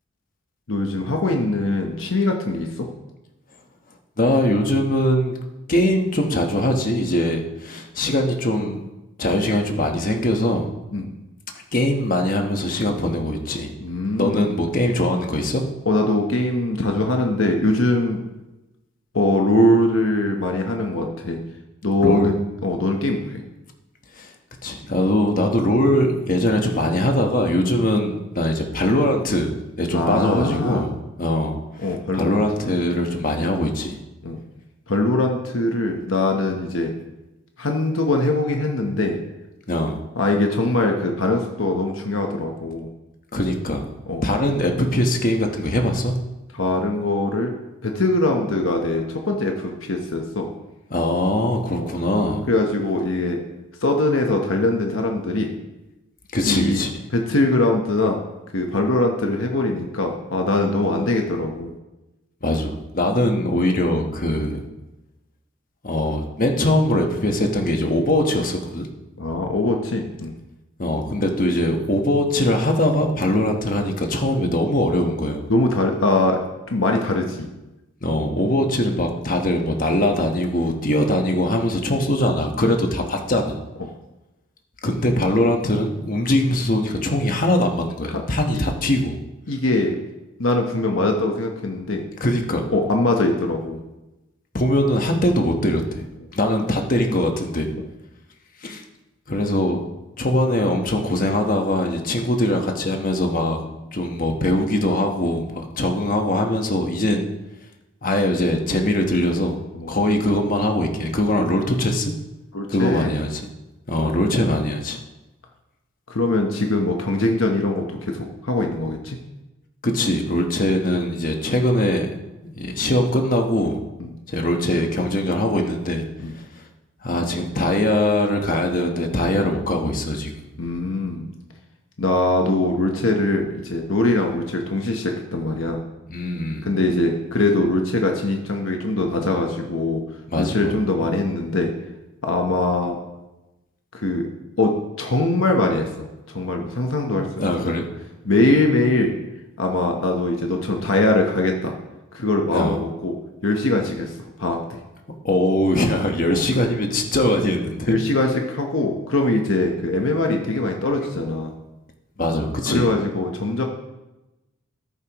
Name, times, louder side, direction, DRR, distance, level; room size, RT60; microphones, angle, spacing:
voice 1, 0.7-2.9 10.9-11.1 13.8-14.4 15.9-18.2 19.1-21.4 21.8-22.3 22.6-23.4 27.6-27.8 29.9-30.9 31.8-32.4 34.2-34.4 34.9-36.9 37.6-39.2 40.2-42.9 44.1-44.2 46.5-47.5 47.8-50.5 51.8-51.9 52.5-53.4 53.8-55.5 56.4-56.8 57.1-58.2 58.5-61.7 69.2-70.3 75.5-76.4 76.7-77.5 80.9-81.0 82.6-82.7 88.1-88.2 88.5-88.6 89.5-90.0 90.4-92.0 92.7-93.8 109.7-109.9 110.2-110.4 112.5-113.1 113.9-114.3 116.1-119.2 124.0-124.1 126.2-126.3 129.3-129.5 130.6-131.3 132.0-135.8 136.6-140.0 140.4-141.7 142.2-143.0 143.9-144.3 144.6-145.9 146.3-147.7 148.2-149.1 149.6-151.7 152.1-153.1 153.4-154.1 154.4-154.8 156.3-156.4 157.9-161.5 162.7-163.6, left 2 dB, 80° left, 2 dB, 1.1 m, -22 dB
voice 2, 4.2-5.3 5.7-8.8 9.2-10.7 11.7-13.7 14.1-15.6 22.0-22.3 24.1-24.3 24.6-31.6 32.1-34.0 39.7-40.0 43.3-43.9 44.2-46.1 50.9-52.5 56.3-56.9 62.4-64.6 65.8-68.9 70.8-75.5 78.0-83.6 84.8-89.2 92.2-92.7 94.5-97.7 98.6-98.8 99.3-99.8 100.2-103.6 103.9-107.3 108.0-109.6 109.9-112.1 112.7-113.5 113.9-115.0 119.8-122.1 122.4-123.8 124.3-126.0 126.3-126.4 127.0-130.4 136.1-136.7 140.3-140.7 147.4-147.9 152.5-152.8 155.2-158.0 162.2-162.9, left 1 dB, 45° left, 4 dB, 1.2 m, -21 dB
14.0 x 10.5 x 3.0 m, 1.0 s
head